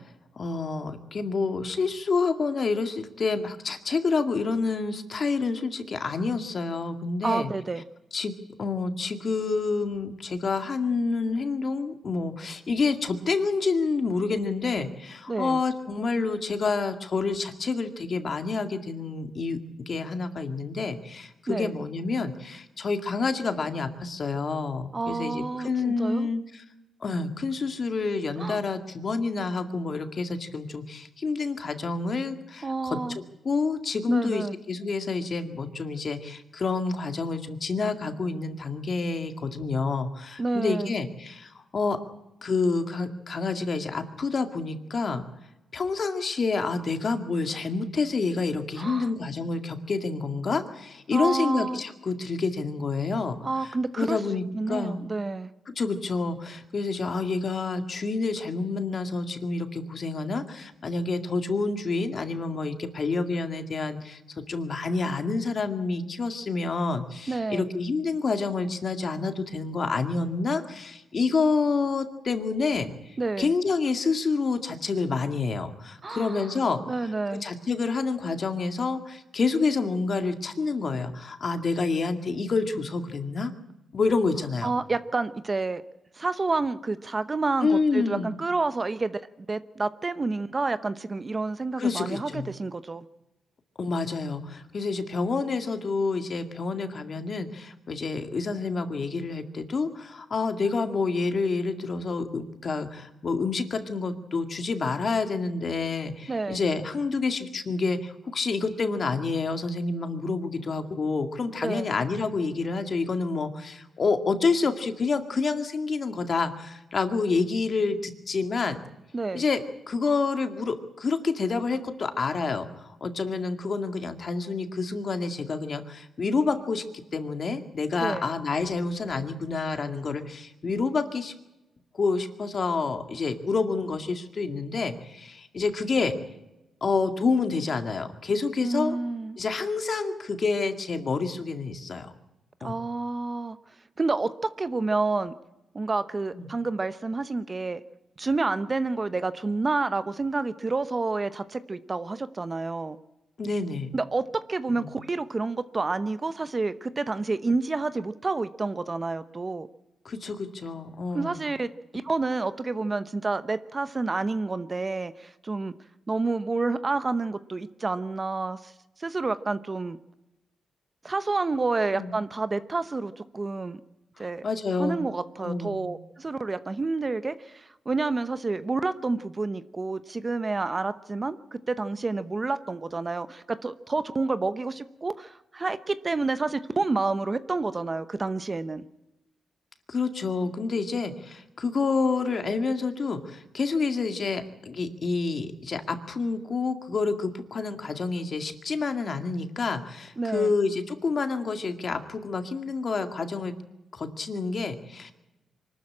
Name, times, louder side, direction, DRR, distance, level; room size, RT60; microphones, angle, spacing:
voice 1, 0.4-7.5 8.1-26.6 27.0-42.0 42.4-45.2 45.7-55.1 55.7-83.5 83.9-84.7 87.6-88.3 91.8-92.5 93.8-118.8 119.3-126.8 127.1-131.3 131.9-136.1 136.8-139.0 139.4-142.1 142.6-142.8 146.3-146.5 153.4-153.9 154.7-154.9 160.1-161.4 171.9-172.1 174.2-175.0 175.4-175.9 189.9-203.5 203.9-205.1, left 4 dB, 45° left, 7 dB, 2.1 m, -28 dB
voice 2, 7.2-7.8 15.3-15.6 21.5-21.7 24.9-26.3 28.4-28.6 32.6-33.2 34.1-34.5 40.4-40.9 48.8-49.1 51.1-51.8 53.4-54.2 54.5-55.5 67.3-67.7 73.2-73.5 76.0-76.5 76.9-77.4 84.6-85.8 86.2-89.2 89.5-93.0 106.3-106.6 111.6-111.9 119.1-119.4 128.0-128.3 138.6-139.4 142.6-143.6 144.0-145.3 145.7-147.8 148.2-153.0 153.9-159.7 161.1-165.7 166.1-168.7 169.0-170.0 171.0-173.8 174.2-174.4 174.8-188.8 200.2-200.5, right 3 dB, 30° right, 13 dB, 0.9 m, -29 dB
24.5 x 13.0 x 8.7 m, 0.95 s
cardioid pair, 110°, 0 cm